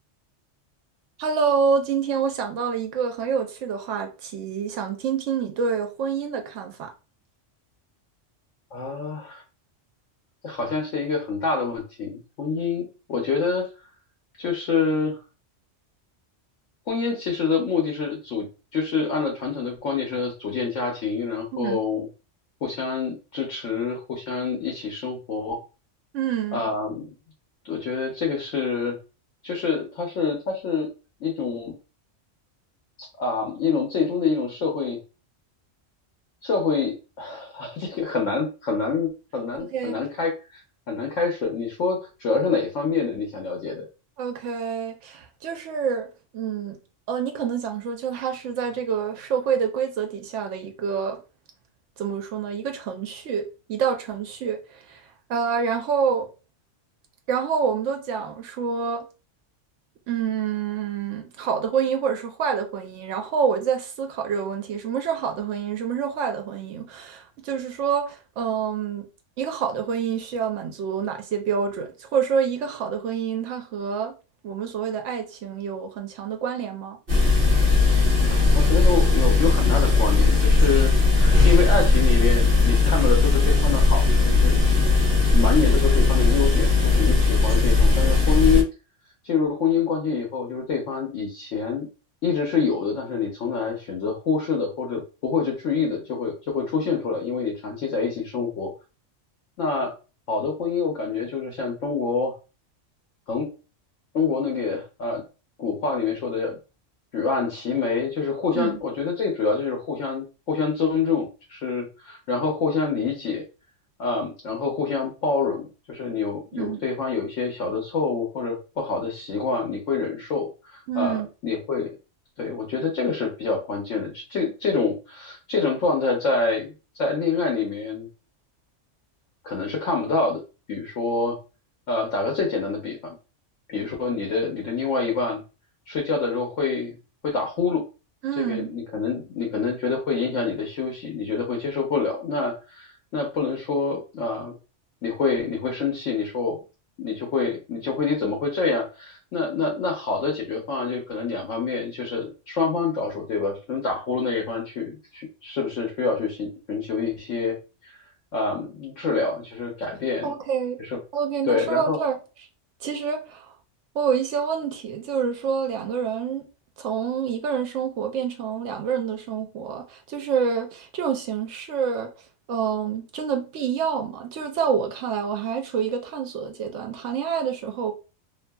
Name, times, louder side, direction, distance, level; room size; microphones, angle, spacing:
voice 1, 1.2-6.9 21.5-21.8 26.1-26.7 39.7-40.0 44.2-46.8 47.1-51.2 52.0-55.0 55.3-56.3 57.3-59.1 60.1-69.1 69.4-74.1 74.4-77.0 108.5-108.8 116.5-116.8 120.9-121.3 138.2-138.7 160.2-160.8 161.1-162.2 162.8-163.5 163.9-166.4 166.8-172.1 172.5-177.9, right 7 dB, 75° right, 0.9 m, -27 dB
voice 2, 8.7-9.4 10.4-13.7 14.4-15.2 16.9-18.5 18.7-22.1 22.6-25.6 26.5-27.1 27.6-29.0 29.4-30.9 31.2-31.7 33.0-35.0 36.4-40.6 40.9-43.8 78.3-84.9 85.3-88.7 89.2-91.9 92.2-98.7 99.6-99.9 100.3-102.3 103.3-103.5 104.1-105.2 105.6-106.6 107.1-113.4 114.0-121.2 121.4-121.9 122.4-128.1 129.4-130.4 130.7-131.4 131.9-133.1 133.7-135.4 135.9-137.0 137.2-137.8 138.4-144.5 145.0-146.6 147.0-157.6 157.8-158.0 158.3-160.3 160.8-161.0 161.4-162.0, left 5 dB, 80° left, 1.1 m, -26 dB
sound 1, 77.1-88.6, left 3 dB, 50° right, 1.1 m, -18 dB
2.6 x 2.6 x 2.2 m
omnidirectional pair, 1.3 m